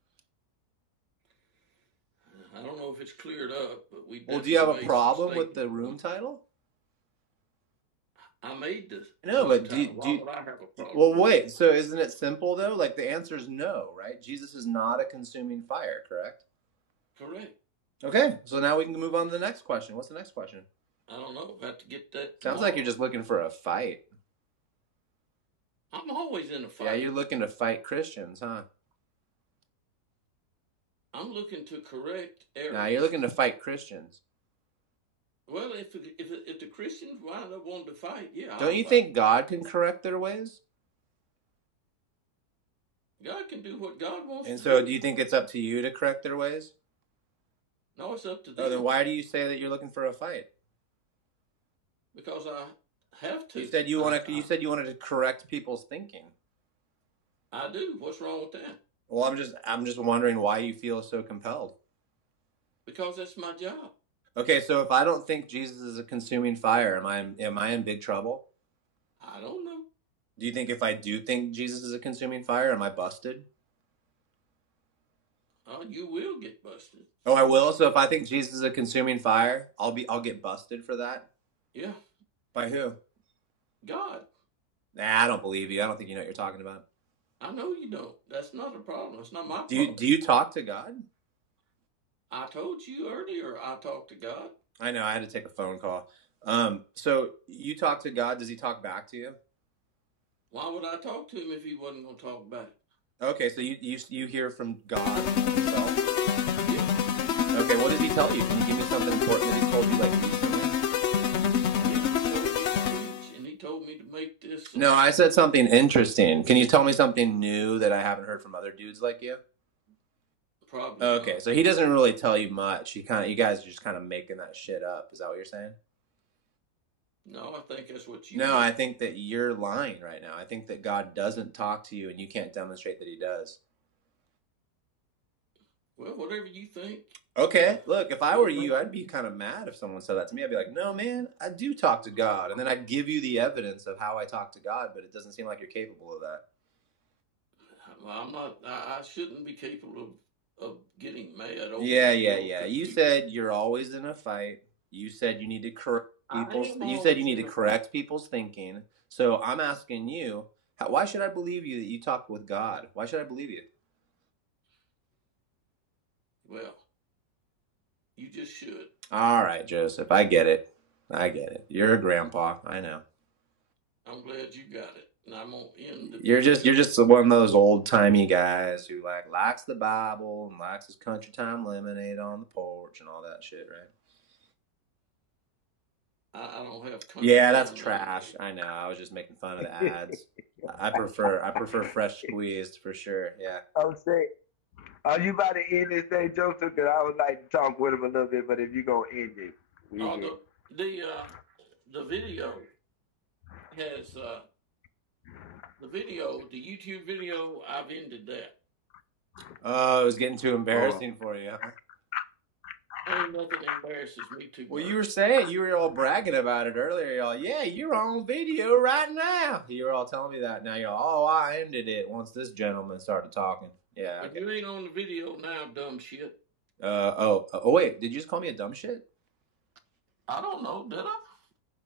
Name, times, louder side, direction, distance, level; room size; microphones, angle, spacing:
voice 1, 2.3-5.5 5.7-6.0 8.2-11.3 17.2-17.5 21.1-22.9 25.9-27.1 31.1-33.1 35.5-39.0 43.2-44.9 48.0-48.9 52.1-52.7 53.1-54.5 57.5-58.8 62.9-63.9 69.2-69.9 75.7-77.0 81.7-82.0 83.8-84.3 87.4-90.0 92.3-94.5 100.5-102.7 106.7-106.9 111.8-115.0 116.6-116.7 120.7-121.4 127.3-128.7 136.0-137.0 138.3-138.9 140.8-141.0 147.6-150.2 150.6-153.0 156.3-157.8 166.5-166.8 168.2-168.9 174.1-176.8 186.3-188.3 200.0-200.4 200.7-202.7 203.7-204.5 205.8-208.5 213.1-215.1 224.2-226.4 230.3-231.4, right 4 dB, 80° right, 1.9 m, -38 dB
voice 2, 4.3-6.4 9.2-10.2 10.9-16.3 18.0-20.6 22.4-24.0 26.8-28.6 32.7-34.1 38.6-40.5 44.5-46.7 48.6-50.4 53.6-56.2 59.1-61.7 64.4-68.4 70.4-73.4 77.3-81.2 82.5-82.9 85.0-86.8 89.7-91.1 94.8-96.0 96.4-99.3 103.2-105.3 105.5-105.9 107.5-110.7 114.8-119.4 121.0-125.7 128.3-133.6 137.4-146.4 151.8-154.6 154.9-156.0 156.3-158.8 159.1-160.4 160.8-163.6 169.1-170.6 171.1-173.0 176.0-180.8 181.1-183.9 187.2-190.1 190.7-193.6 209.6-211.7 214.7-223.7 224.0-224.3 226.8-229.0, right 7 dB, 50° right, 1.3 m, -27 dB
sound 1, 105.0-113.3, left 8 dB, 60° left, 0.7 m, -27 dB
voice 3, 189.6-190.0 190.9-191.3 191.7-191.9 192.2-192.3 193.7-194.3 194.8-199.5 199.9-200.3 203.5-203.7 205.3-205.6 209.4-209.6 210.7-211.0 211.6-211.7 212.1-212.2 212.6-213.3 213.7-213.8 214.8-215.0 215.4-215.5 216.0-216.2, left 10 dB, 75° left, 1.2 m, -29 dB
10.5 x 5.2 x 6.1 m
omnidirectional pair, 1.8 m